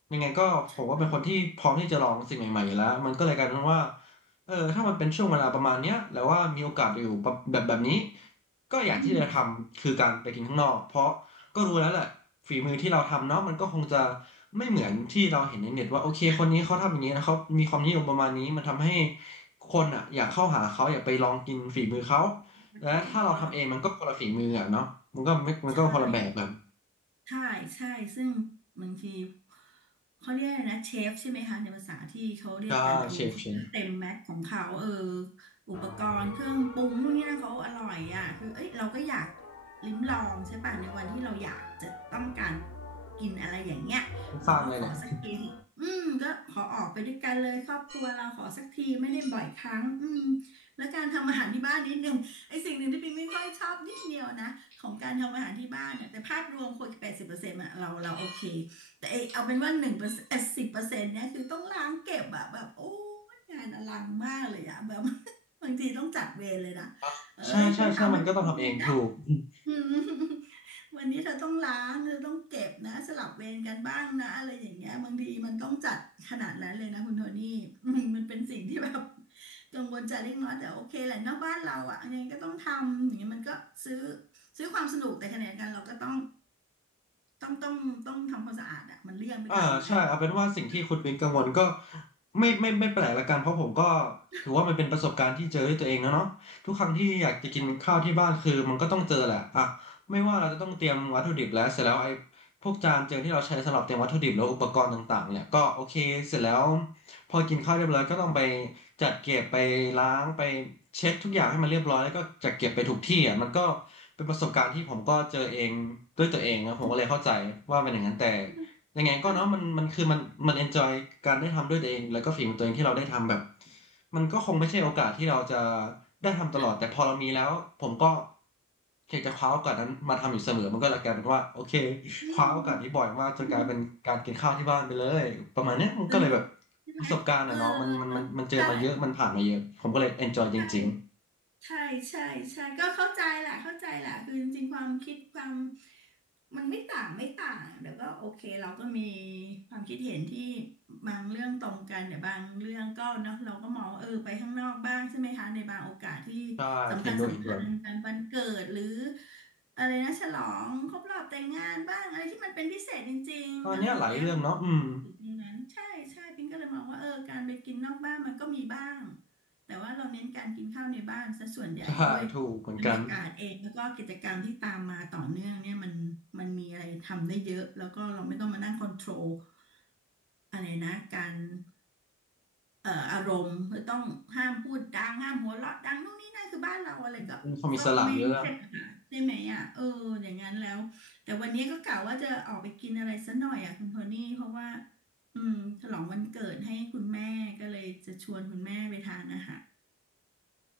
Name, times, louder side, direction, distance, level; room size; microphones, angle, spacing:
voice 1, 0.1-3.9 4.5-8.3 8.7-12.1 12.5-14.2 14.5-22.4 22.8-26.6 32.7-33.6 44.5-44.9 67.0-67.2 67.4-69.4 89.5-92.0 92.3-94.2 94.4-102.2 102.6-108.7 109.0-118.5 119.0-123.4 124.1-125.9 126.2-128.2 129.1-136.4 137.0-141.0 156.6-157.7 163.6-165.0 171.9-173.1 187.4-188.5, left 3 dB, 30° left, 0.4 m, -28 dB
voice 2, 8.9-9.4 16.3-16.4 22.9-23.5 25.7-26.3 27.3-29.6 30.2-39.4 39.8-42.7 43.2-63.2 63.5-65.2 65.6-69.0 69.7-84.2 84.6-86.3 87.4-90.0 90.5-90.8 94.3-94.4 97.6-97.7 116.8-117.0 118.6-118.7 119.2-119.4 126.5-126.7 132.2-132.8 133.4-133.7 136.1-136.5 136.9-137.2 137.5-138.2 138.6-139.0 140.6-140.9 141.6-146.0 146.5-159.5 159.8-164.4 164.8-169.2 169.7-172.3 172.8-179.4 180.5-181.6 182.8-187.4 187.8-194.9 195.3-199.6, right 3 dB, 60° right, 0.6 m, -35 dB
sound 1, 35.7-45.6, left 3 dB, 85° left, 0.5 m, -44 dB
sound 2, 47.9-48.1 49.1-49.6 50.2-50.3 51.4-51.5 52.4-52.5 52.9-53.5 53.9-54.1 54.7-55.2 55.9-56.2 58.0-58.5 59.2-59.6 60.0-60.3 60.9-61.0 61.3-61.8, right 1 dB, 85° right, 1.3 m, -47 dB
2.8 x 2.4 x 3.4 m
head